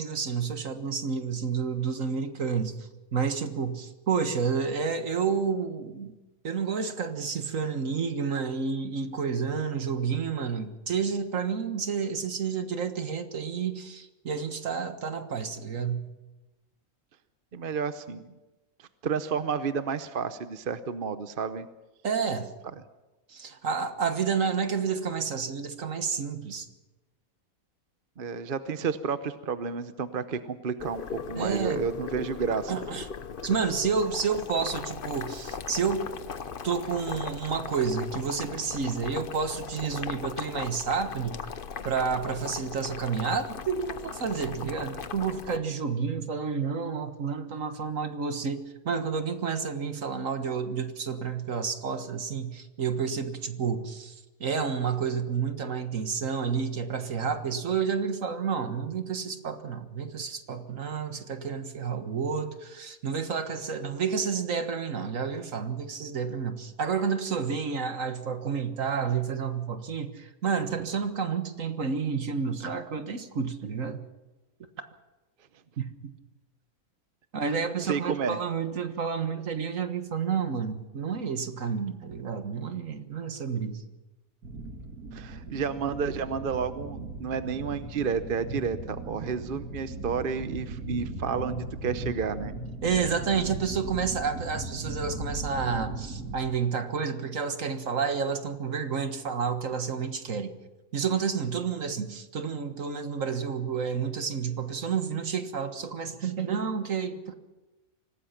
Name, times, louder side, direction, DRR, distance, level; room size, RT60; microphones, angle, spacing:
voice 1, 0.0-6.1 6.4-16.1 22.0-22.5 23.3-26.7 31.4-31.8 32.7-33.1 33.4-36.1 36.6-41.5 41.8-54.2 54.4-74.0 75.8-75.9 77.3-83.8 92.8-100.5 100.9-107.3, right 6 dB, 60° right, 8 dB, 1.9 m, -30 dB
voice 2, 17.5-18.3 19.0-21.7 28.2-32.7 77.8-78.4 85.1-92.5, right 6 dB, 45° right, 11 dB, 0.9 m, -31 dB
Boiling, 30.8-45.6, left 6 dB, 45° left, 1.0 m, -38 dB
sound 1, 84.4-96.4, right 2 dB, 85° right, 2.4 m, -37 dB
25.5 x 18.0 x 5.9 m, 1.1 s
omnidirectional pair, 1.5 m